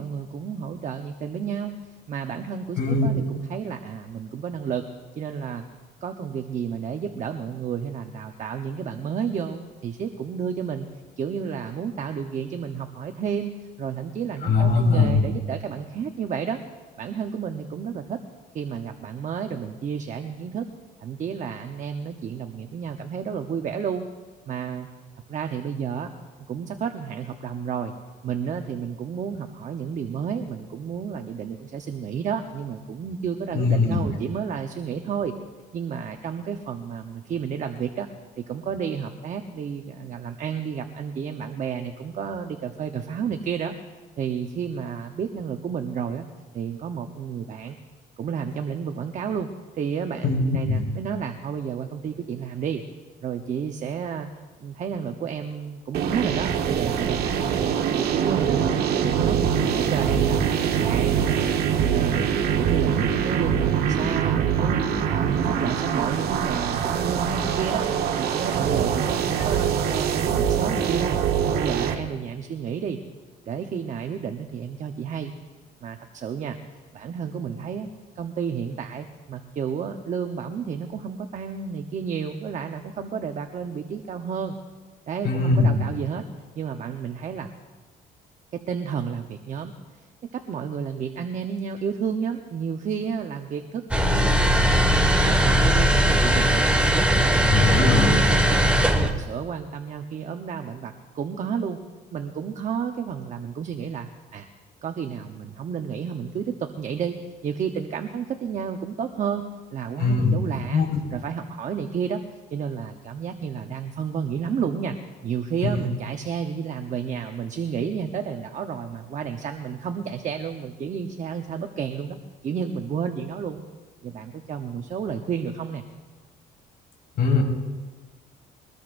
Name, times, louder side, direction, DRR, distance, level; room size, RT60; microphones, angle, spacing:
voice 1, 0.0-1.7 2.1-4.8 5.2-5.6 6.0-10.9 11.2-13.5 13.8-16.6 17.0-18.2 18.5-20.6 21.0-24.1 24.5-24.9 25.3-26.1 26.5-27.9 28.2-35.3 35.7-38.1 38.4-43.7 44.2-46.2 46.5-47.8 48.2-49.5 49.7-52.8 53.2-54.3 54.6-59.4 59.7-61.5 61.9-62.3 62.6-64.9 65.2-65.3 65.6-67.8 68.2-71.2 71.5-73.0 73.5-75.3 75.8-76.6 76.9-77.9 78.2-84.6 85.1-86.2 86.5-87.5 88.5-89.7 90.3-94.7 95.3-101.8 102.1-104.5 104.8-109.4 109.7-110.8 111.1-112.2 112.5-115.0 115.2-122.2 122.4-123.6 124.0-125.8, right 7 dB, 45° right, 6 dB, 1.0 m, -31 dB
voice 2, 2.8-3.1 14.4-15.2 33.5-34.0 50.2-50.3 50.7-50.8 85.2-85.7 97.5-98.2 110.0-110.3 110.7-111.0 127.2-127.4, left 4 dB, 65° left, -1 dB, 4.6 m, -20 dB
sound 1, 55.9-71.9, right 8 dB, 70° right, 1.5 m, -23 dB
sound 2, 93.9-99.1, equal, 5° right, 1.7 m, -19 dB
22.5 x 19.5 x 2.6 m, 1.3 s
cardioid pair, 110°, 17 cm